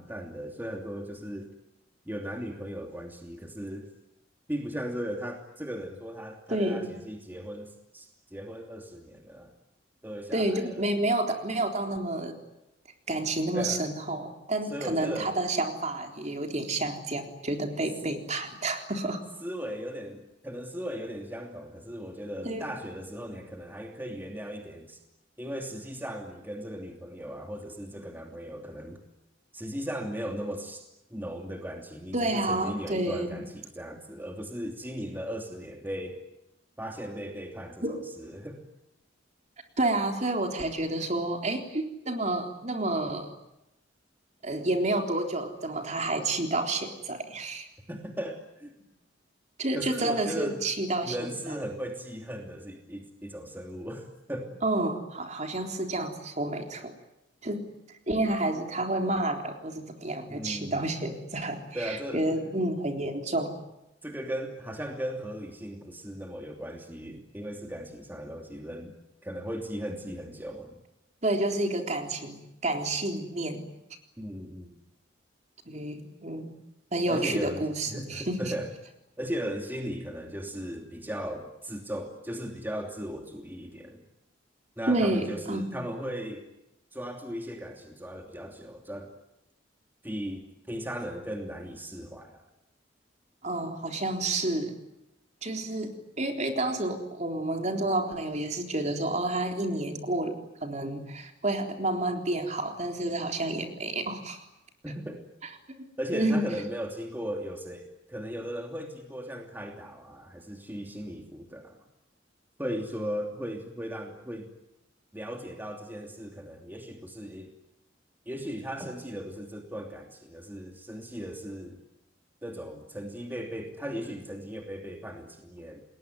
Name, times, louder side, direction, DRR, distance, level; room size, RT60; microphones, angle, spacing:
voice 1, 0.0-1.5 2.0-3.9 4.5-9.5 10.0-10.8 13.5-13.8 14.7-15.3 19.4-25.0 25.4-29.0 29.5-30.8 31.1-36.2 36.8-38.6 47.9-48.7 49.7-50.6 51.0-54.6 60.3-60.8 61.7-62.6 64.0-68.9 69.2-70.8 74.2-74.8 77.1-78.7 79.2-84.0 84.8-86.5 86.9-89.1 90.0-92.4 104.8-105.2 106.0-111.8 112.6-114.5 115.1-117.5 118.3-121.8 122.4-125.8, equal, 10° right, 2 dB, 2.8 m, -37 dB
voice 2, 6.5-6.9 10.3-12.4 13.1-19.2 22.4-22.7 32.1-33.4 37.8-38.1 39.8-43.3 44.4-47.7 49.6-51.2 51.5-51.6 54.6-56.9 57.4-57.7 58.1-63.6 71.2-73.6 75.7-76.5 76.9-78.5 84.9-85.7 93.4-94.8 95.4-104.5 105.8-105.9 106.1-106.4, right 2 dB, 40° right, 4 dB, 3.7 m, -30 dB
29.5 x 21.0 x 9.5 m, 0.88 s
head